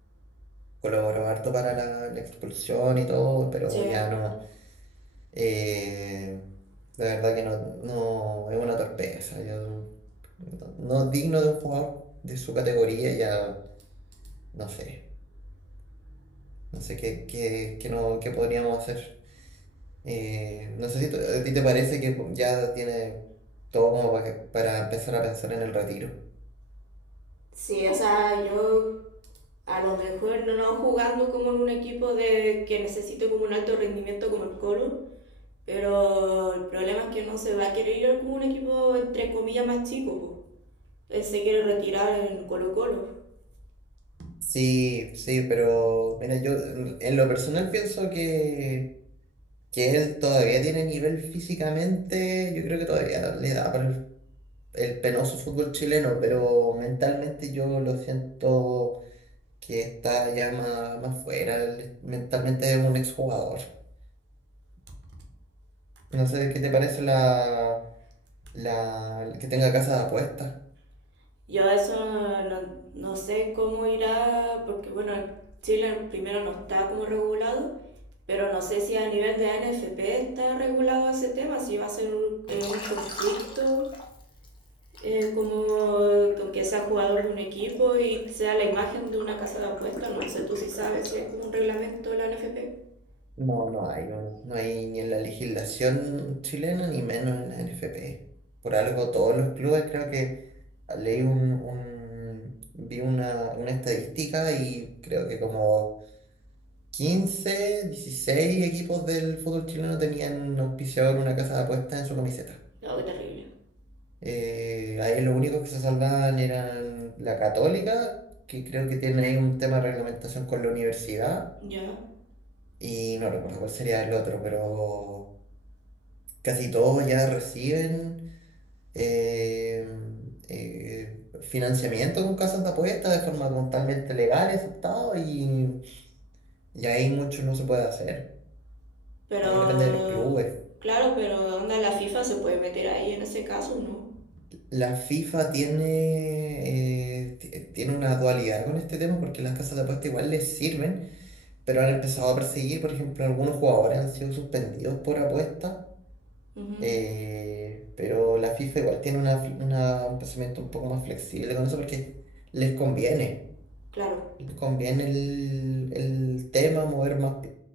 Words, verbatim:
Colaboró harto para la, la expulsión y todo, pero ya Sí. no. eh, la verdad que no, no es una torpeza. Yo- no, no es digno de un jugador de su categoría, ya no sé. No sé qué, qué, qué no, qué podríamos hacer. Eh, no sé si t- a ti te parece que ya tiene todo como para, que- para empezar a pensar en el retiro. Sí, o sea, yo a lo mejor no, no jugando como en un equipo de que necesite como un alto rendimiento como el Colo, pero el problema es que no se va a querer ir como un equipo entre comillas más chico, po. Él se quiere retirar en Colo Colo. Sí, sí, pero mira, yo en en lo personal pienso que, que él todavía tiene nivel físicamente, yo creo que todavía le da para el, el penoso fútbol chileno, pero mentalmente yo lo siento que está ya más, más fuera, él mentalmente es un exjugador. No sé qué te parece la, la que tenga casa de apuestas. Yo eso no, no sé cómo irá, porque bueno, Chile primero no está como regulado, pero no sé si a nivel de A N F P está regulado ese tema, si va a ser un, eh, un conflicto eh, como con que sea jugador de un equipo y sea la imagen de una casa de apuestas. No sé tú si sabes si es como un reglamento de la N F P. No, no hay, no, no hay ni en la legislación chilena ni menos en la N F P. Por algo todos los clubes creo que leí un, un- vi una, una estadística y creo que como quince dieciséis equipos del fútbol chileno tenían auspiciador una casa de apuestas en su camiseta. No, qué terrible. Eh, ahí los únicos que se salvaban eran la Católica, que creo que tiene ahí un tema de reglamentación con la universidad, Ya. y no recuerdo cuál sería el otro, pero casi todos ya reciben eh, eh, financiamiento con casas de apuestas de forma totalmente legal, aceptado, y, y ahí mucho no se puede hacer. Ahí depende de los Pero, clubes. claro, pero onda la FIFA se puede meter ahí en ese caso, ¿no? La FIFA tiene, eh, ti- tiene una dualidad con este tema porque las casas de apuestas igual les sirven, pero han empezado a perseguir, por ejemplo, algunos jugadores han sido suspendidos por apuestas. Ujú. Eh, pero la FIFA igual tiene una, fi- una- un pensamiento un poco más flexible con eso porque les conviene. Claro. Les conviene el, el tema, mover más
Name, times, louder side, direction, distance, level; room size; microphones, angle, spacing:
voice 1, 0.8-4.3 5.3-6.4 7.0-9.8 10.4-11.9 12.2-13.5 14.5-15.0 16.7-19.1 20.0-23.2 23.7-26.1 44.5-48.8 49.7-54.0 54.7-58.9 59.7-63.7 66.1-67.8 68.5-70.5 93.4-98.2 98.6-100.3 100.9-105.9 106.9-112.6 114.2-118.1 118.5-121.4 122.8-125.2 126.4-128.2 128.9-136.0 136.7-138.2 139.4-140.5 144.7-151.0 151.7-155.8 156.8-162.0 162.5-163.3 164.4-167.5, right 2 dB, 35° right, 0.3 m, -27 dB
voice 2, 3.7-4.1 27.6-29.1 29.7-35.1 35.7-40.4 41.1-43.1 44.2-44.3 56.3-56.4 71.5-75.4 75.6-77.8 78.3-84.0 85.0-92.8 112.8-113.4 121.6-122.0 139.3-140.4 140.8-144.1 156.6-157.0 163.9-164.3, right 1 dB, 70° right, 0.6 m, -26 dB
Liquid, 82.5-84.5 85.0-91.9, left 1 dB, 30° left, 0.5 m, -40 dB
4.0 x 2.1 x 3.1 m
head